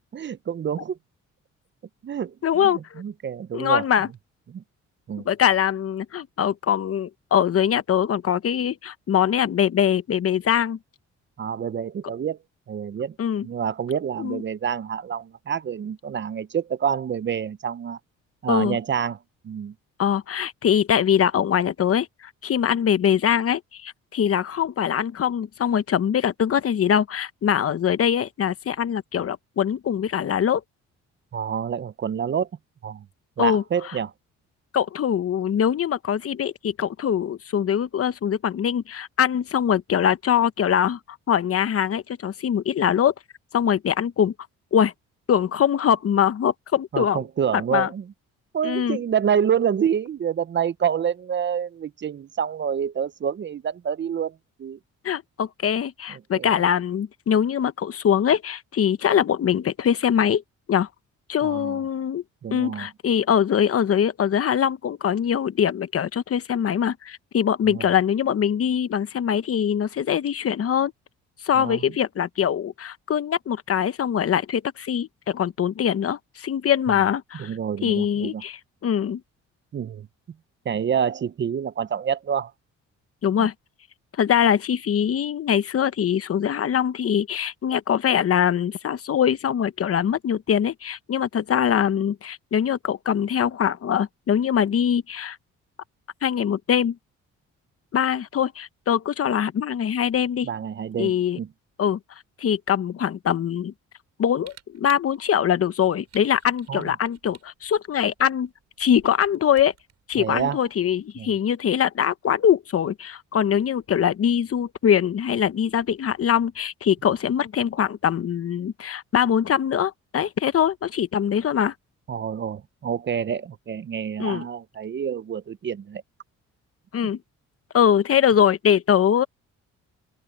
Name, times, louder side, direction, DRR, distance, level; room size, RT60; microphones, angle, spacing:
voice 1, 0.1-1.0 2.0-3.8 4.5-4.6 5.1-5.3 11.4-12.4 12.7-13.2 13.4-18.0 18.4-19.2 19.4-19.7 31.3-32.5 32.8-33.0 33.4-34.1 46.9-48.0 48.5-54.3 54.6-54.8 56.3-56.5 61.4-61.8 62.4-62.9 67.7-67.9 71.6-71.8 77.4-78.4 79.7-80.1 80.7-82.5 83.4-83.5 100.4-101.5 106.7-106.9 110.2-110.6 111.2-111.3 122.1-126.0 127.0-127.1, right 8 dB, 40° right, 0.6 m, -27 dB
voice 2, 2.4-3.0 3.5-4.1 5.2-10.8 13.2-13.5 14.2-14.4 18.5-18.8 20.0-30.6 33.4-34.0 34.7-43.1 43.5-44.3 44.7-44.9 45.3-47.2 47.7-47.9 48.6-49.0 55.0-60.4 60.7-60.9 61.3-62.2 62.5-70.9 71.4-77.5 77.8-79.2 83.2-83.5 84.2-95.4 96.2-97.0 97.9-100.5 101.0-101.4 101.8-102.0 102.4-103.7 104.2-108.5 108.8-109.7 110.1-121.7 124.2-124.4 126.9-127.2 127.7-129.3, left 9 dB, 50° left, 1.0 m, -22 dB
Camera, 104.4-111.2, right 8 dB, 60° right, 5.3 m, -53 dB
open air
cardioid pair, 90°, 30 cm